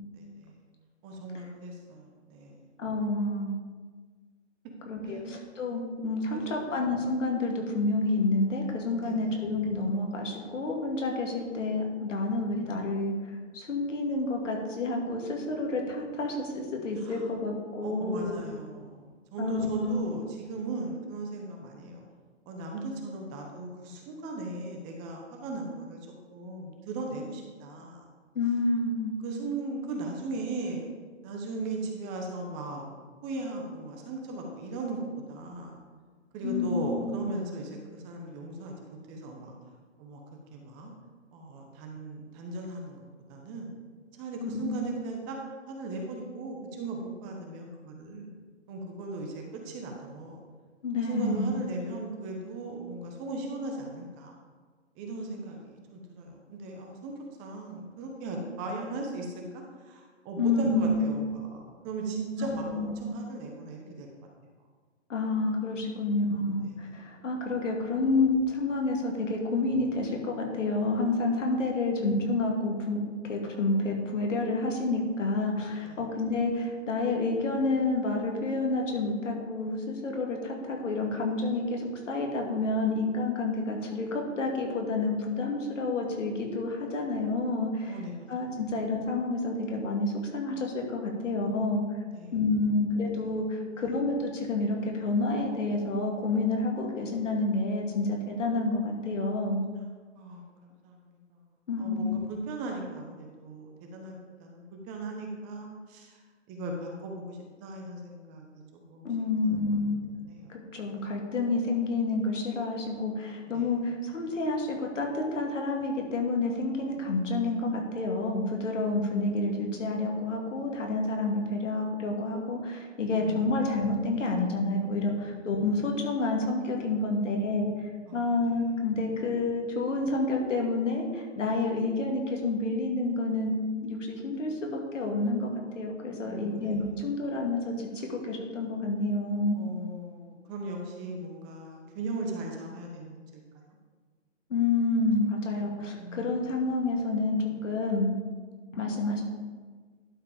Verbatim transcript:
네네. 어 정말 그랬어요. 네. 어. 그러게요. 또 음 상처받는 순간들도 분명히 있는데 그 순간에 네네. 조용히 넘어가시고 혼자 계실 때 '나는 왜 나를 숨기는 것 같지?' 하고 스스로를 탓하셨을 수도 있을 것 어 같고. 맞아요. 저도 아. 저도 지금은 그런 생각 많이 해요. 어 남들처럼 나도 그 순간에 내가 화가 난 거를 조금 드러내고 싶다. 음. 그 순 그 나중에, 나중에 집에 와서 막 후회하고 막 상처받고 이러는 것보다, 그리고 또 음. 그러면서 이제 그 사람을 용서하지 못해서 막 어 막 그렇게 막 어 단 단절하는 것보다는 차라리 그 음. 순간에 그냥 딱 화를 내 버리고 그 친구가 못 받으면 그거를, 그럼 그걸로 이제 끝이라도 그 순간에 네. 화를 내면 그래도 뭔가 '속은 시원하지 않을까?' 이런 생각이 좀 들어요. 근데 아 성격상 그렇게 하 과연 할 수 있을까? 어 못할 것 음. 같아요 뭔가. 그러면 진짜 막 아. 엄청 화를 내거나 이렇게 될 것 같아요. 아 그러시군요. 네네. 아 그러게요. 그런 상황에서 되게 고민이 되실 것 같아요. 항상 상대를 존중하고 분 이렇게 좀 배 배려를 하시니까. 어 네. 근데 나의 의견은 말을 표현하지 못하고 스스로를 탓하고 이런 감정이 계속 쌓이다 보면 인간관계가 즐겁다기보다는 부담스러워지기도 하잖아요. 어 네 아 진짜 맞아요. 이런 상황에서 되게 많이 속상하셨을 것 같아요. 네. 음 그래도 네. 그럼에도 지금 이렇게 변화에 대해서 고민을 하고 계신다는 게 진짜 대단한 것 같아요. 아 감사합니다. 아 뭔가 음. 불편하니까 아무래도 대단하기보다는 불편하니까 '이걸 바꿔 보고 싶다.' 이런 생각이 조금씩 드는 것 음. 같기는 해요. 그쵸. 갈등이 생기는 걸 싫어하시고 너무 네. 섬세하시고 따뜻한 사람이기 때문에 생기는 감정인 것 같아요. 부드러운 분위기를 유지하려고 하고 다른 사람을 배려하려고 하고 이게 정말 잘못된 게 아니잖아요. 오히려 너무 소중한 성격인 건데 어 아 네. 근데 그 좋은 성격 때문에 나의 의견이 계속 밀리는 거는 역시 힘들 수밖에 없는 것 같아요. 그래서 어 이게 막 네. 충돌하면서 지치고 계셨던 것 같네요. 어 그럼 역시 뭔가 균형을 잘 잡아야 되는 문제일까요? 음 맞아요. 그런 음. 상황에서는 조금 말씀하신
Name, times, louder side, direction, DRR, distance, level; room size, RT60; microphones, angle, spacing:
voice 1, 0.2-0.6 1.0-2.7 5.0-5.3 6.3-6.5 9.0-9.3 16.9-17.3 17.8-22.0 22.5-26.0 26.3-28.0 29.2-30.8 31.2-32.9 33.2-35.8 36.3-39.5 40.0-40.2 40.5-40.9 41.3-43.7 44.2-45.4 45.7-48.3 48.7-50.4 51.0-54.4 55.0-57.1 57.4-64.3 66.6-66.9 75.8-76.0 87.9-88.5 92.1-92.4 93.2-93.3 99.8-99.9 100.1-101.1 101.8-106.2 106.5-108.6 108.9-109.1 109.4-110.6 113.5-113.7 123.2-123.5 128.1-128.6 136.2-136.9 139.5-143.6 145.5-146.4, right 2 dB, 20° right, 1 dB, 1.1 m, -38 dB
voice 2, 2.8-3.6 4.9-18.4 19.4-20.0 28.3-29.2 36.4-37.2 44.4-44.8 50.8-51.6 60.4-61.4 62.4-63.1 65.1-73.0 73.2-88.0 88.3-91.8 92.3-99.6 101.7-102.2 109.0-110.0 110.5-139.6 144.5-148.1 148.7-149.2, left 2 dB, 75° left, 1 dB, 2.4 m, -29 dB
11.5 x 4.8 x 5.1 m, 1.5 s
hypercardioid pair, 145°, 37 cm